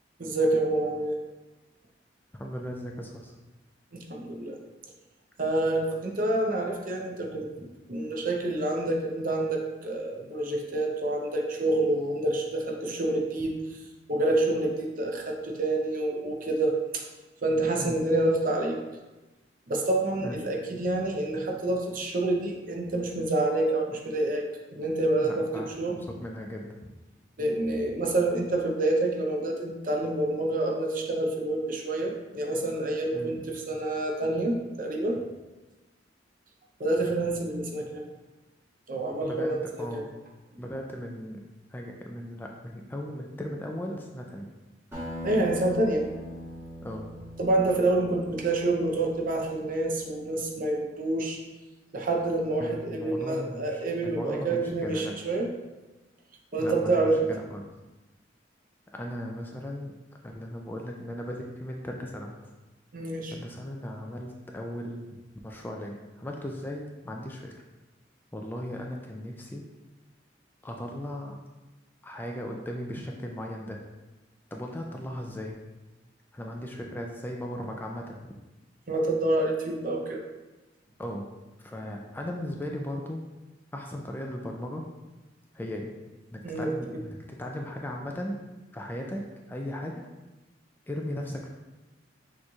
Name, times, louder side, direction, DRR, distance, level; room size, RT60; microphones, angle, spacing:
voice 1, 0.2-1.2 3.9-4.6 5.4-7.5 7.9-13.8 14.1-17.1 17.4-18.8 19.7-24.5 24.7-25.5 25.8-26.1 27.4-35.2 36.8-38.1 38.9-40.1 40.5-40.6 45.2-46.1 47.4-51.4 51.9-55.5 56.5-57.2 62.9-63.4 78.9-80.2 86.4-87.0, right 2 dB, 50° right, 1 dB, 0.6 m, -27 dB
voice 2, 2.3-3.3 17.8-18.0 20.2-20.4 25.2-26.0 26.2-26.9 33.1-33.3 39.2-39.5 39.8-40.1 40.6-41.4 41.7-44.5 46.8-47.1 52.6-55.1 56.6-57.6 58.9-59.9 60.2-62.4 63.3-65.1 65.4-67.6 68.3-69.6 70.6-71.4 72.0-73.8 74.5-75.6 76.3-78.3 81.0-81.3 81.6-83.3 83.7-84.9 85.5-85.9 86.3-88.4 88.7-90.1 90.9-91.5, left 1 dB, 10° left, 1 dB, 0.3 m, -37 dB
Acoustic guitar, 44.9-49.8, equal, 15° right, 1.4 m, -41 dB
6.4 x 3.1 x 2.4 m, 1.1 s
head